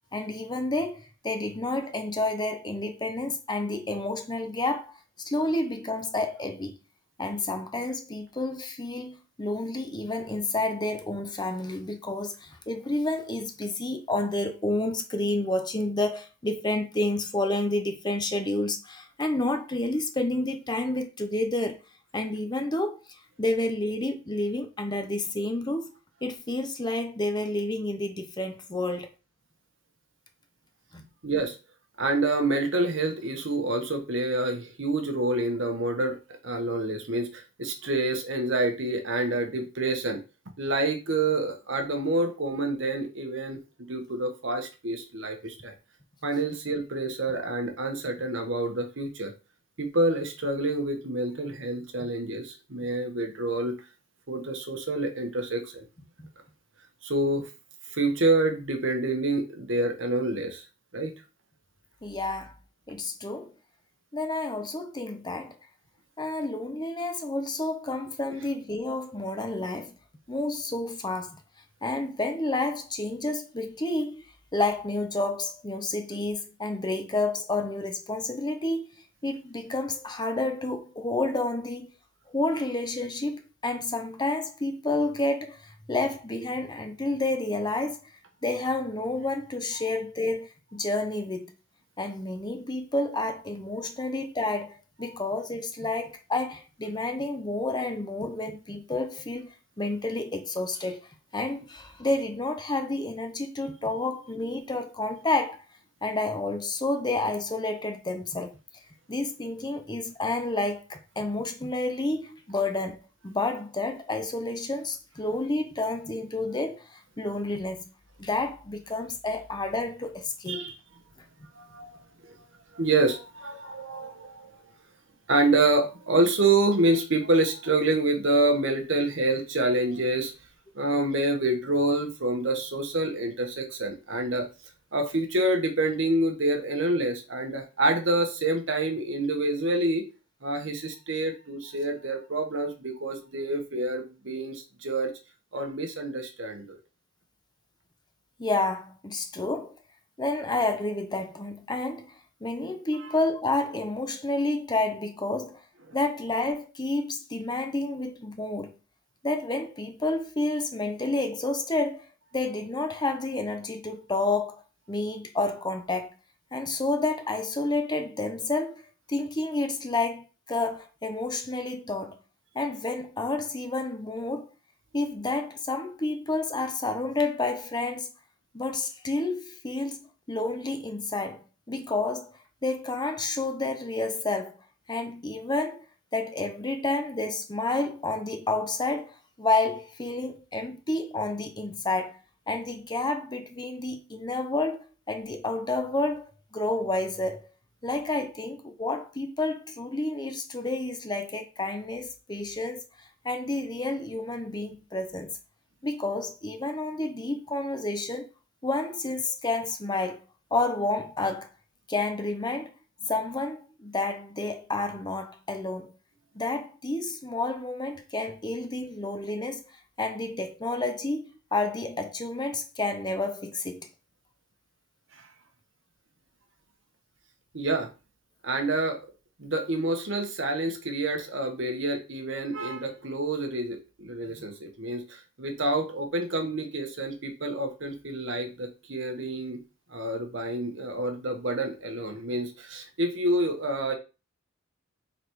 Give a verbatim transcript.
And even then, they did not enjoy their independence, and the emotional gap slowly becomes a heavy. And sometimes people feel lonely even inside their own family because everyone is busy on their own screen watching the different things, following the different schedules, and not really spending the time with together. And even though they were li- living under the same roof, it feels like they were living in the different world. Yes, and uh, mental health issue also play a huge role in the modern uh, loneliness. Means stress, anxiety, and uh, depression. Like uh, are the more common than even due to the fast-paced lifestyle, financial pressure, and uncertain about the future. People struggling with mental health challenges may withdraw for the social intersection. So future depending their loneliness, right? Yeah, it's true. Then I also think that uh, loneliness also comes from the way of modern life moves so fast. And when life changes quickly, like new jobs, new cities, and breakups or new responsibility, it becomes harder to hold on the whole relationship. And sometimes people get left behind until they realize they have no one to share their journey with. And many people are emotionally tired because it's like I demanding more and more when people feel mentally exhausted and they did not have the energy to talk, meet, or contact. And I also they isolated themselves. This thinking is an like emotionally burden, but that isolation slowly turns into the loneliness that becomes a harder to escape. Yes, and uh, also means people struggling with the mental health challenges uh, may withdraw from the social intersection and uh, a future depending their illness and uh, at the same time individually uh, hesitate to share their problems because they fear being judged or misunderstood. Yeah, it's true. Then I agree with that point. And many people are emotionally tired because that life keeps demanding with more. That when people feels mentally exhausted, they did not have the energy to talk, meet or contact. And so that isolated themselves thinking it's like uh, emotionally thought. And when hurts even more, if that some peoples are surrounded by friends but still feels lonely inside because they can't show their real self, and even that every time they smile on the outside while feeling empty on the inside, and the gap between the inner world and the outer world grow wiser. Like I think what people truly needs today is like a kindness, patience, and the real human being presence, because even on the deep conversation, one since can smile or warm hug can remind someone that they are not alone. That these small moments can heal the loneliness, and the technology or the achievements can never fix it. Yeah, and uh, the emotional silence creates a barrier even in the close re- relationship. Means without open communication, people often feel like the caring or buying uh, or the burden alone. Means if you uh,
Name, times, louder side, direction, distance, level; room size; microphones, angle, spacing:
voice 1, 0.1-6.7 7.2-21.8 22.1-23.0 23.4-25.9 26.2-29.1 30.9-31.0 62.0-62.5 62.9-63.5 64.1-65.5 66.2-69.9 70.3-71.4 71.8-74.2 74.5-78.8 79.2-81.9 82.3-88.0 88.4-91.5 92.0-99.5 99.8-101.0 101.3-105.6 106.0-108.5 109.1-113.0 113.2-117.9 118.2-120.6 148.4-149.7 150.2-155.6 155.9-158.8 159.2-162.1 162.3-164.6 164.9-166.1 166.5-168.8 169.1-172.2 172.5-174.5 174.9-178.1 178.5-184.6 184.9-185.8 186.1-192.2 192.5-196.2 196.5-197.4 197.8-202.8 203.2-205.4 205.8-208.3 208.6-210.2 210.5-211.5 211.9-212.7 213.1-215.9 216.3-219.6 220.0-223.8, left 2 dB, 20° left, 0.8 m, -30 dB
voice 2, 31.2-31.6 32.0-36.2 36.4-40.2 40.6-45.7 46.2-49.3 49.8-53.8 54.3-55.9 57.0-57.5 57.9-60.6 60.9-61.1 93.8-93.9 120.5-120.7 121.5-121.9 122.2-122.3 122.7-124.6 125.3-130.3 130.7-134.5 134.9-140.0 140.4-145.1 145.5-146.8 153.0-153.1 155.9-156.0 227.5-227.9 228.4-229.0 229.4-239.6 239.9-243.9, right 2 dB, 65° right, 1.3 m, -27 dB
5.0 x 4.1 x 4.6 m
head